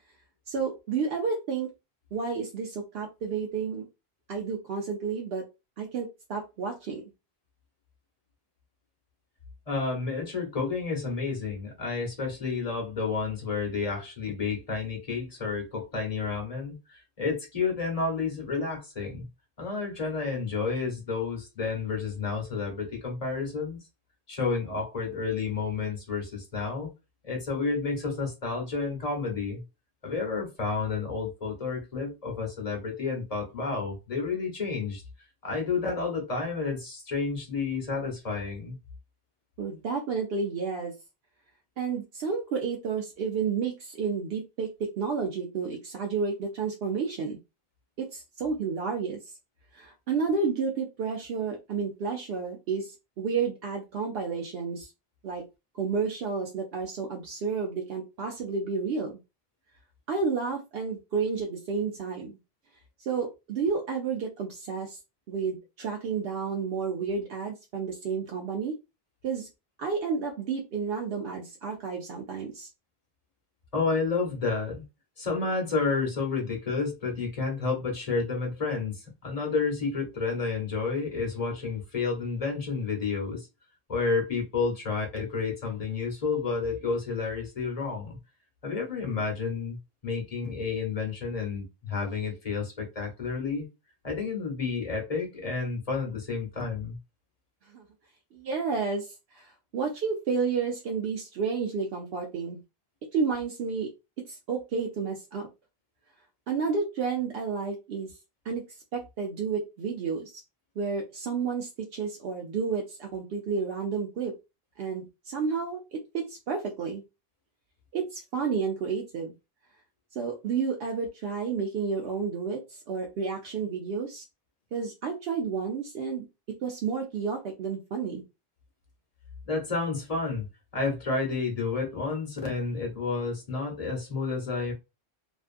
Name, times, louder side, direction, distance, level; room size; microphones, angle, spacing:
voice 1, 0.5-1.7 2.1-3.9 4.3-5.4 5.8-7.0 39.6-40.9 41.8-47.4 48.0-49.3 49.7-54.9 55.2-55.4 55.7-59.2 60.1-62.3 63.0-65.0 65.3-68.7 69.2-69.5 69.8-72.7 97.7-97.8 98.3-102.6 103.1-103.9 104.3-105.5 106.5-108.1 108.4-108.6 108.9-110.4 110.8-114.3 114.8-117.0 117.9-119.3 120.1-124.2 124.7-126.3 126.6-128.2, right 5 dB, 75° right, 0.8 m, -31 dB
voice 2, 9.7-19.3 19.6-23.8 24.3-26.9 27.2-29.6 30.0-35.0 35.4-38.8 73.7-74.8 75.2-83.5 83.9-88.2 88.6-89.8 90.0-93.7 94.0-97.0 129.5-130.5 130.7-134.7, left 4 dB, 40° left, 0.9 m, -30 dB
2.6 x 2.3 x 2.5 m
omnidirectional pair, 1.0 m